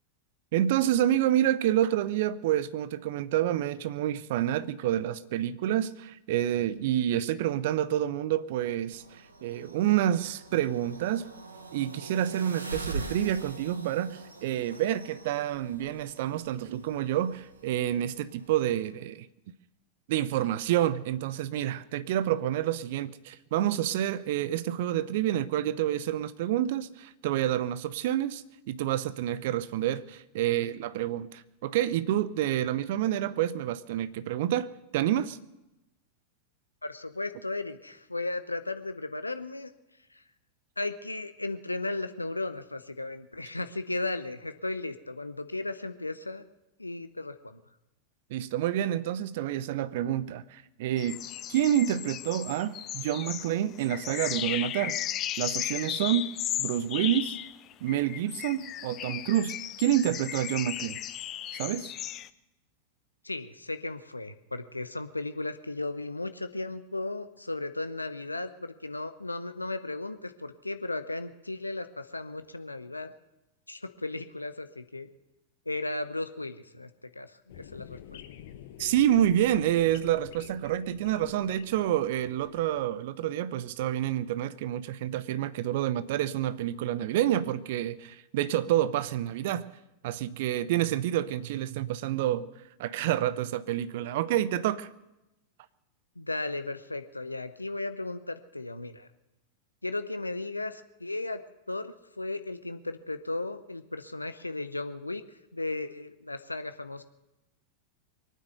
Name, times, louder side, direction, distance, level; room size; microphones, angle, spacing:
voice 1, 0.5-11.3 11.7-19.3 20.1-35.4 48.3-51.2 51.5-55.0 55.4-56.3 56.6-57.4 57.8-61.0 61.5-61.9 78.8-89.7 90.0-92.5 92.8-94.9, right 12 dB, 50° right, 0.7 m, -28 dB
sound 1, 8.9-18.9, right 3 dB, 75° right, 1.5 m, -43 dB
voice 2, 36.8-39.7 40.1-40.2 40.8-46.4 46.8-47.6 63.2-73.1 73.7-75.1 75.7-77.3 77.6-78.2 96.2-99.1 99.8-101.4 101.7-105.2 105.5-107.0, left 2 dB, 85° left, 0.8 m, -35 dB
sound 2, 51.0-62.3, left 12 dB, 35° left, 0.6 m, -35 dB
sound 3, 77.5-82.9, left 11 dB, 55° left, 1.2 m, -49 dB
23.0 x 9.3 x 6.7 m
figure-of-eight pair, 90°, 0 cm